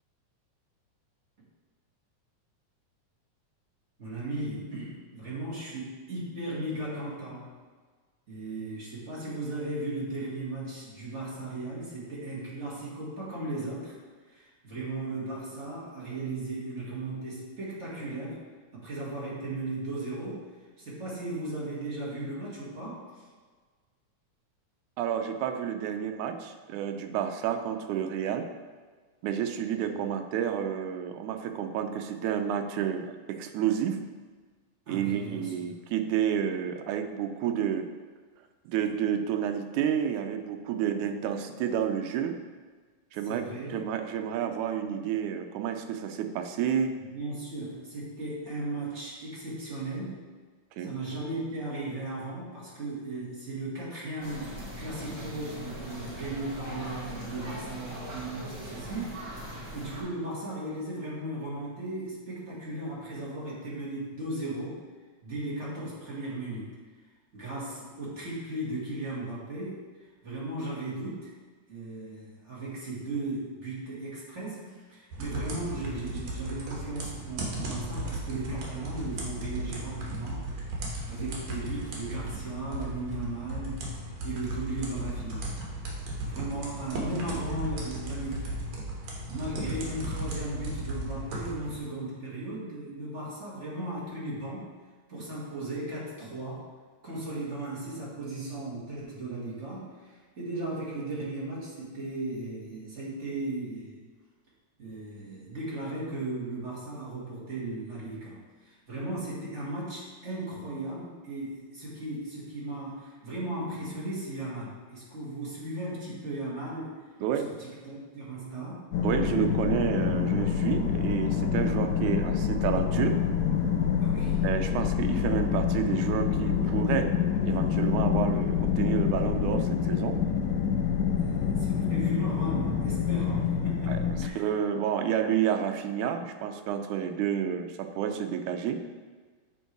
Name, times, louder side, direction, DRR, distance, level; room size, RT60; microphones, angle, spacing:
voice 1, 4.0-7.5 8.3-14.0 14.3-18.4 18.7-20.4 20.8-23.2 34.9-35.7 43.2-43.8 47.1-50.2 50.8-64.8 65.2-66.7 67.3-69.8 70.2-71.3 71.7-80.6 81.1-83.8 84.2-85.7 86.2-88.6 89.3-94.7 95.1-96.6 97.0-104.0 104.8-116.9 117.4-118.8 124.0-124.5 131.2-133.9 134.2-134.5, right 2 dB, 30° right, -7 dB, 1.6 m, -36 dB
voice 2, 25.0-28.5 29.2-34.0 34.9-37.9 38.7-42.4 43.1-43.4 43.7-46.9 50.8-50.9 117.2-117.5 119.0-123.2 124.4-127.1 127.4-130.2 133.9-138.8, right 9 dB, 80° right, 7 dB, 2.0 m, -30 dB
sound 1, 54.2-60.0, equal, 45° right, 0.8 m, -40 dB
sound 2, 75.1-91.8, right 1 dB, 65° right, 2.4 m, -36 dB
sound 3, 118.9-134.3, left 8 dB, 75° left, 1.8 m, -27 dB
7.2 x 4.6 x 4.6 m, 1.4 s
omnidirectional pair, 3.5 m